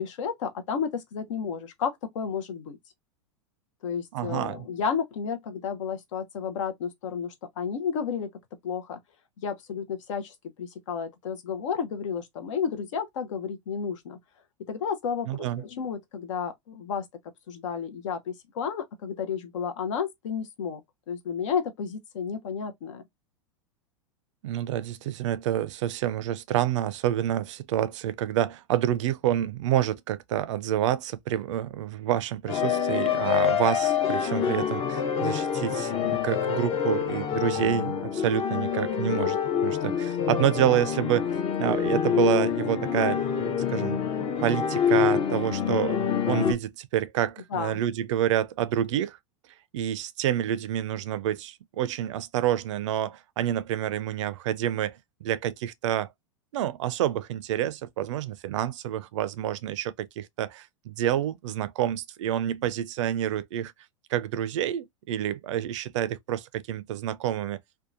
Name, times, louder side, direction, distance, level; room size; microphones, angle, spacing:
voice 1, 0.0-2.8 3.8-8.3 8.6-9.0 9.4-14.2 14.7-17.0 17.5-20.8 21.1-23.0 47.5-47.8, left 6 dB, 70° left, 0.7 m, -32 dB
voice 2, 4.1-4.6 15.3-15.6 24.4-41.3 41.6-43.2 43.7-44.0 44.4-46.0 46.2-49.2 49.7-56.1 56.5-63.7 64.1-67.6, right 11 dB, 70° right, 0.4 m, -28 dB
sound 1, 32.5-46.5, left 8 dB, 35° left, 0.6 m, -26 dB
2.7 x 2.2 x 2.4 m
hypercardioid pair, 105°, 17 cm